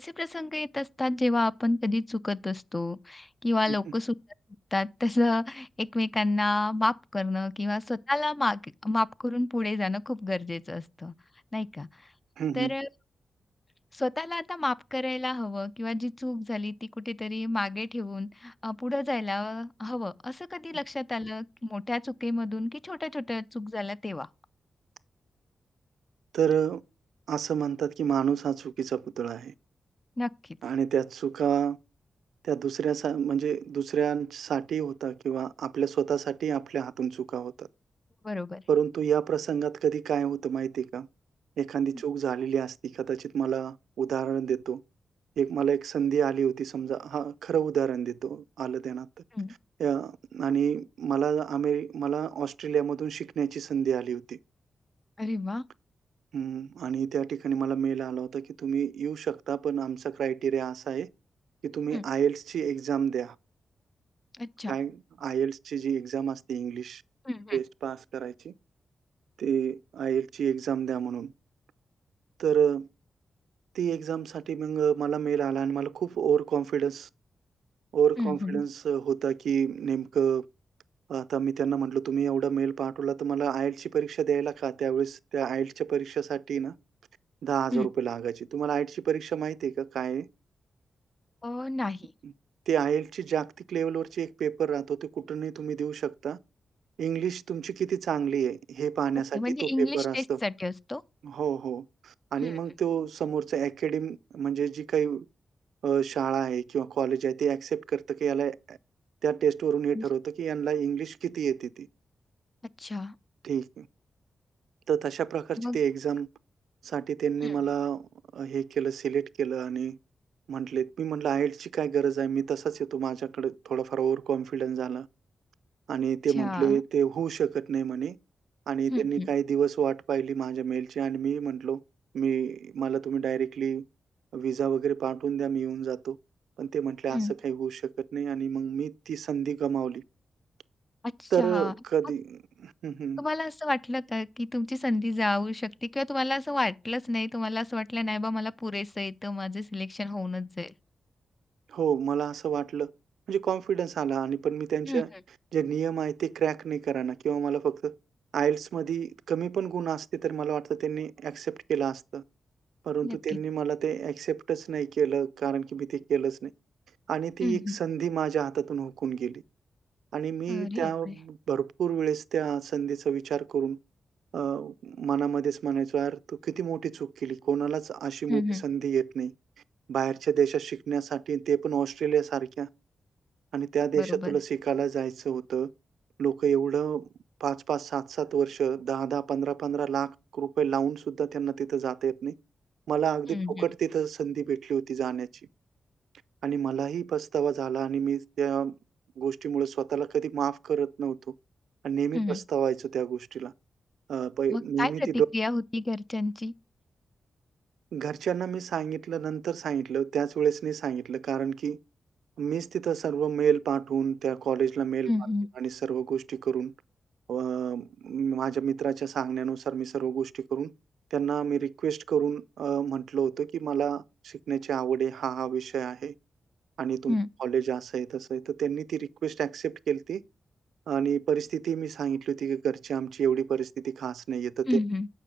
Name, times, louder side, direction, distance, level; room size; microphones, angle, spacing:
voice 1, 0.0-4.1 4.7-11.1 11.5-11.9 12.5-12.9 13.9-24.3 30.2-30.3 38.2-38.6 49.3-49.5 55.2-55.6 61.9-62.0 64.4-64.7 67.2-67.6 78.2-78.6 87.7-87.9 91.4-92.1 99.3-101.0 102.4-102.6 109.9-110.0 112.8-113.1 115.6-115.8 117.4-117.6 126.4-126.8 128.9-129.3 137.1-137.3 141.2-141.7 143.2-150.7 154.9-155.0 163.0-163.4 167.4-167.8 170.5-171.2 178.3-178.6 184.0-184.4 193.3-193.6 202.1-202.4 204.5-206.5 215.1-215.5 227.1-227.3 234.7-235.1, left 2 dB, 25° left, 0.5 m, -30 dB
voice 2, 12.4-12.7 26.3-26.8 27.3-29.5 30.6-31.8 32.4-37.7 38.7-41.1 41.6-44.8 45.4-49.1 49.8-54.4 56.3-61.1 61.6-63.3 64.7-67.0 67.5-68.5 69.4-71.3 72.4-72.9 73.7-77.1 77.9-80.5 81.1-86.7 87.4-90.3 92.2-92.3 92.7-96.4 97.0-100.4 101.2-105.3 105.8-108.8 109.2-111.9 113.4-113.9 114.9-116.3 116.8-120.0 120.5-125.1 125.9-128.2 128.7-131.8 132.1-133.9 134.3-136.2 136.6-140.0 141.3-143.2 151.7-152.9 153.3-155.1 155.5-157.9 158.3-162.2 162.9-166.5 167.1-169.4 170.1-173.8 174.3-179.3 179.9-182.7 183.5-185.7 186.2-187.1 187.4-192.4 192.9-195.3 196.4-198.8 199.2-201.3 201.8-203.5 204.1-205.3 207.9-211.8 212.4-215.1 215.6-216.7 217.3-220.7 221.1-226.1 226.8-227.1 227.4-230.2 230.9-234.8, right 8 dB, 90° right, 0.4 m, -29 dB
8.9 x 5.4 x 5.0 m
cardioid pair, 80°, 0 cm